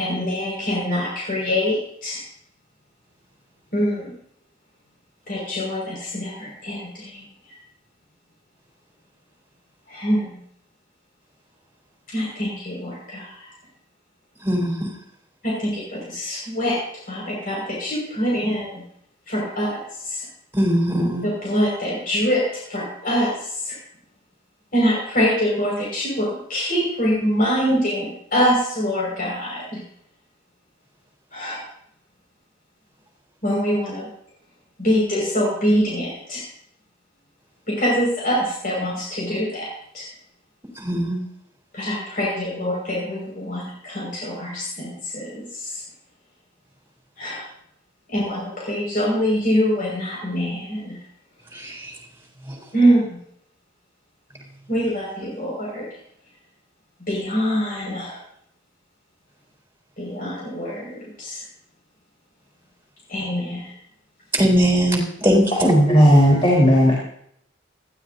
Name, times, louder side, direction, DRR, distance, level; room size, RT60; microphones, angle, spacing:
voice 1, 0.0-1.7 2.0-2.2 3.7-4.1 5.3-7.2 9.9-10.3 12.1-13.3 15.4-16.8 17.1-18.8 19.3-19.8 20.1-20.2 21.2-22.4 22.7-23.4 23.6-23.8 24.7-29.8 31.3-31.6 33.4-34.0 34.8-36.4 37.7-39.7 39.9-40.0 41.7-45.7 47.2-47.4 48.1-51.0 52.7-53.2 54.7-55.8 57.1-58.2 60.0-61.4 63.1-63.7, equal, 40° left, -5 dB, 5.8 m, -24 dB
voice 2, 20.5-21.3 40.8-41.2 64.4-65.7, equal, 10° right, -1 dB, 4.1 m, -19 dB
voice 3, 65.6-66.9, equal, 25° left, -4 dB, 4.1 m, -14 dB
20.5 x 15.5 x 2.8 m, 0.69 s
head